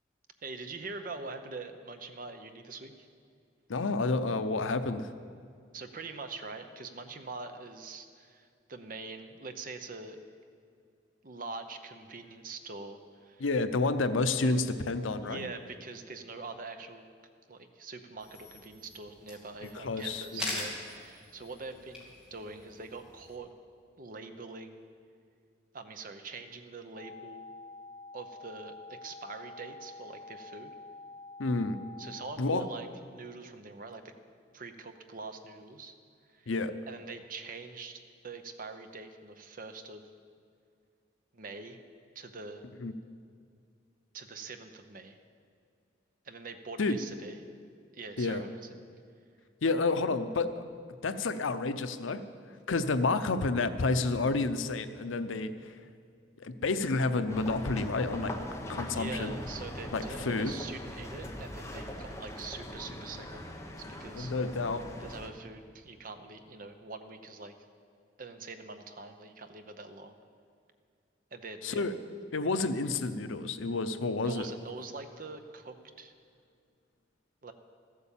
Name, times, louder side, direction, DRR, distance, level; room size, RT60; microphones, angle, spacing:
voice 1, 0.4-3.1 5.7-10.2 11.2-13.4 14.4-14.6 15.2-17.1 17.5-23.5 24.0-24.8 25.7-27.5 28.1-30.7 32.0-34.0 34.5-35.9 36.3-36.5 36.9-40.0 41.3-41.8 42.1-42.6 44.1-45.2 46.2-47.4 47.9-48.7 58.9-63.7 64.0-64.3 65.0-67.5 68.2-70.2 71.3-71.9 74.2-76.1 77.4-77.5, right 3 dB, 45° right, 8 dB, 0.8 m, -44 dB
voice 2, 3.7-5.1 13.4-15.5 19.7-20.5 31.4-31.8 32.4-32.7 36.5-36.7 42.8-42.9 46.8-47.0 48.2-48.4 49.6-50.6 51.0-52.2 52.5-55.8 56.4-58.3 58.7-59.3 59.9-60.5 64.1-64.9 71.6-71.9 72.3-74.5, left 3 dB, 90° left, 10 dB, 0.7 m, -30 dB
sound 1, 18.2-23.3, left 2 dB, 5° right, 2.6 m, -43 dB
sound 2, 26.9-32.4, left 3 dB, 55° left, 3.1 m, -48 dB
sound 3, 57.3-65.3, left 1 dB, 15° left, 0.9 m, -41 dB
14.0 x 8.3 x 7.3 m, 2.3 s
head